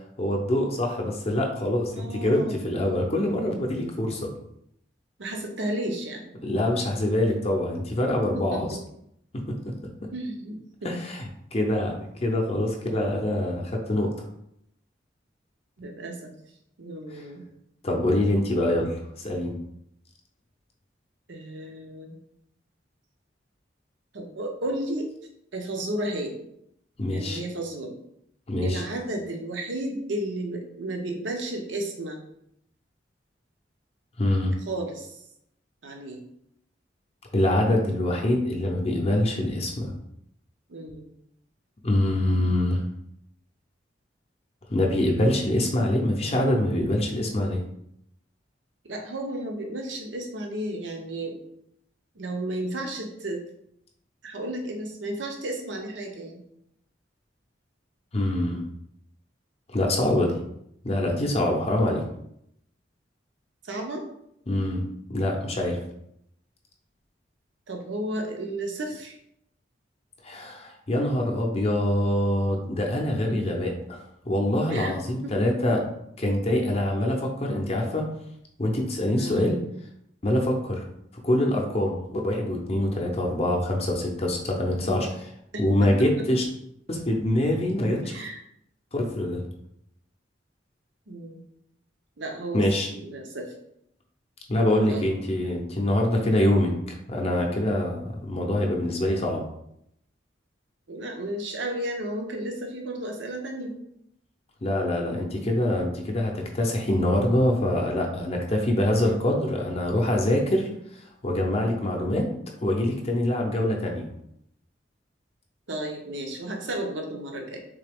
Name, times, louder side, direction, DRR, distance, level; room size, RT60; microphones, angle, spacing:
voice 1, 0.2-4.3 6.4-8.7 9.3-9.6 10.8-14.1 17.1-17.3 17.8-19.5 27.0-27.4 28.5-28.8 34.2-34.5 37.3-39.9 41.8-42.8 44.7-47.6 58.1-58.6 59.7-60.4 60.8-62.0 64.5-64.8 65.1-65.8 70.2-73.7 74.3-75.9 76.2-78.1 78.6-79.6 80.2-80.9 81.2-85.3 85.6-86.4 86.9-88.2 88.9-89.4 92.5-92.9 94.5-99.4 104.6-110.6 111.2-112.3 112.6-114.1, left 1 dB, 35° left, 1 dB, 0.5 m, -25 dB
voice 2, 1.9-2.6 5.2-6.3 8.3-8.8 10.1-10.9 15.8-16.3 16.8-17.4 21.3-22.2 24.1-25.1 25.5-26.4 27.1-28.0 28.6-32.2 34.7-35.2 35.8-36.2 40.7-41.1 48.9-51.3 52.2-53.4 54.2-56.4 63.6-64.0 67.7-69.2 73.3-73.6 74.7-75.0 75.2-75.3 79.2-79.6 85.5-85.9 86.2-86.3 88.0-88.4 91.1-91.4 92.2-92.6 92.9-93.5 94.9-95.1 100.9-103.8 115.7-117.6, right 1 dB, 80° right, 2 dB, 0.7 m, -33 dB
3.6 x 3.3 x 3.4 m, 0.75 s
head